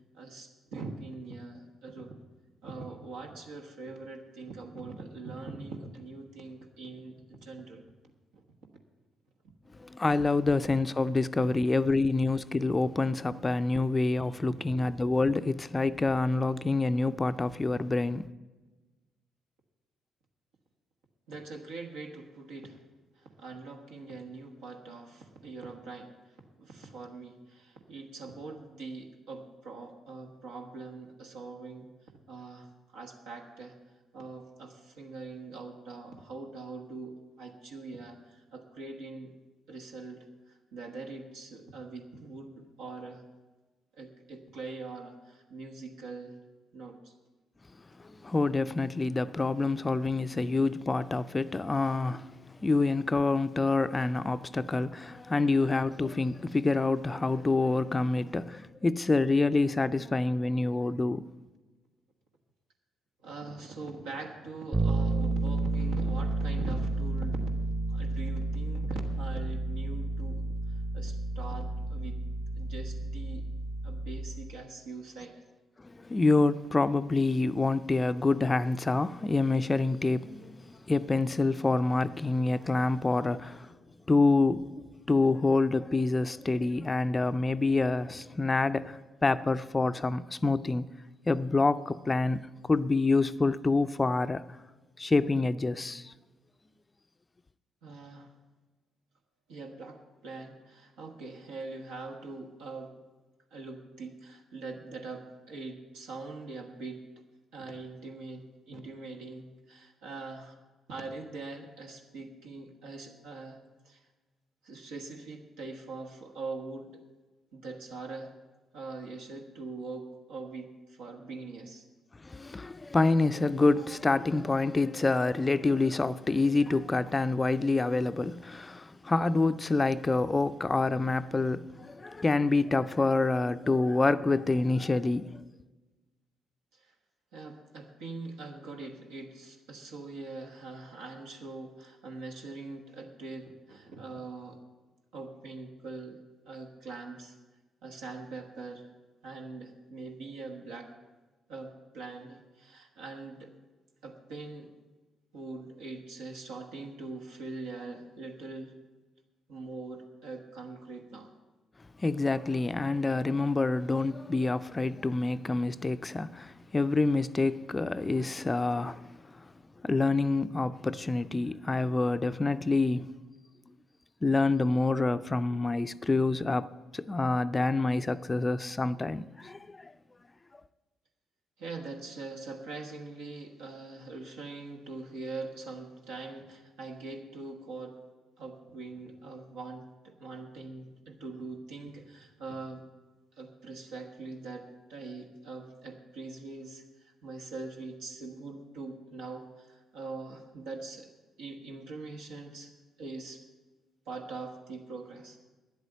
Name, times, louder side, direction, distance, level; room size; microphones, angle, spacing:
voice 1, 0.1-2.2 2.6-7.8 8.3-8.4 14.7-14.9 21.3-22.8 23.2-26.2 26.6-31.9 32.3-33.8 34.1-39.3 39.7-43.2 43.9-46.4 46.7-47.1 63.2-67.5 67.9-72.2 72.5-73.4 73.8-75.4 97.8-98.3 99.5-102.9 103.5-107.0 107.5-110.6 110.9-114.0 114.6-117.0 117.5-118.3 118.7-121.8 136.7-136.9 137.3-144.6 145.1-147.4 147.8-148.9 149.2-150.9 151.5-153.5 154.0-154.7 155.3-158.7 159.5-161.3 181.6-188.0 188.4-192.8 193.4-202.7 203.0-203.4 204.1-205.4, right 3 dB, 75° right, 1.4 m, -43 dB
voice 2, 9.8-18.3 48.0-52.3 52.6-61.3 75.8-83.7 84.1-84.7 85.1-90.9 91.3-94.4 95.0-96.1 122.2-135.4 162.0-169.5 169.8-173.1 174.2-176.7 176.9-179.9, left 3 dB, 25° left, 0.4 m, -27 dB
Bass guitar, 64.7-74.6, right 2 dB, 35° right, 1.5 m, -31 dB
10.0 x 8.1 x 9.0 m
hypercardioid pair, 45°, 0 cm